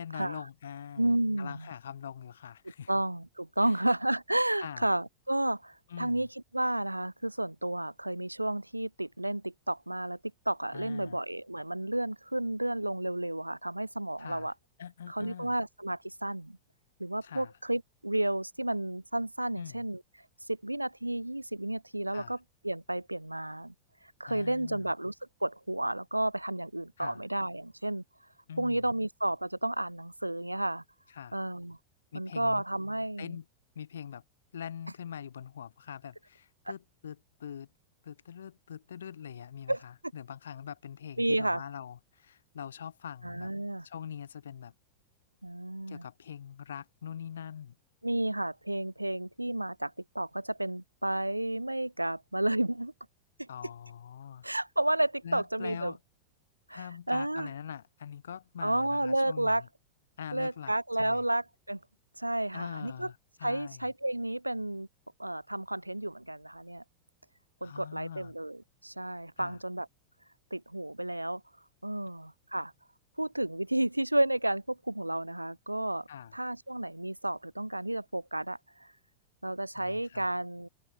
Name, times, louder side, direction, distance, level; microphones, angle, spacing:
voice 1, 0.0-2.9 3.6-3.7 4.6-4.9 5.9-6.3 10.7-11.2 14.2-14.5 14.8-15.5 17.2-17.5 19.5-19.8 22.1-22.4 24.3-24.9 27.0-27.2 28.5-28.9 31.1-31.4 32.1-32.6 33.2-33.5 33.7-34.2 34.5-37.7 38.0-43.5 43.8-44.7 45.9-47.8 53.5-54.5 55.2-56.0 56.7-59.7 60.2-61.2 62.5-63.9 67.6-68.3 69.4-69.6 76.1-76.4 79.7-80.3, left 8 dB, 65° left, 2.8 m, -43 dB
voice 2, 1.0-1.7 2.9-6.3 6.5-10.2 10.4-14.5 15.1-16.6 17.0-20.0 20.5-22.4 22.6-23.7 24.2-25.1 25.4-28.0 28.6-30.8 31.3-31.8 32.1-33.4 39.7-39.8 41.2-41.6 43.2-43.9 45.4-46.0 48.0-52.9 53.4-53.5 54.4-55.9 56.7-57.5 58.6-59.6 60.3-61.8 62.2-63.1 63.4-64.9 65.2-66.8 67.6-69.9 70.5-71.4 71.8-72.7 73.2-76.1 76.3-78.9 79.4-80.7, right 1 dB, 85° right, 1.5 m, -31 dB
figure-of-eight pair, 90°, 0 cm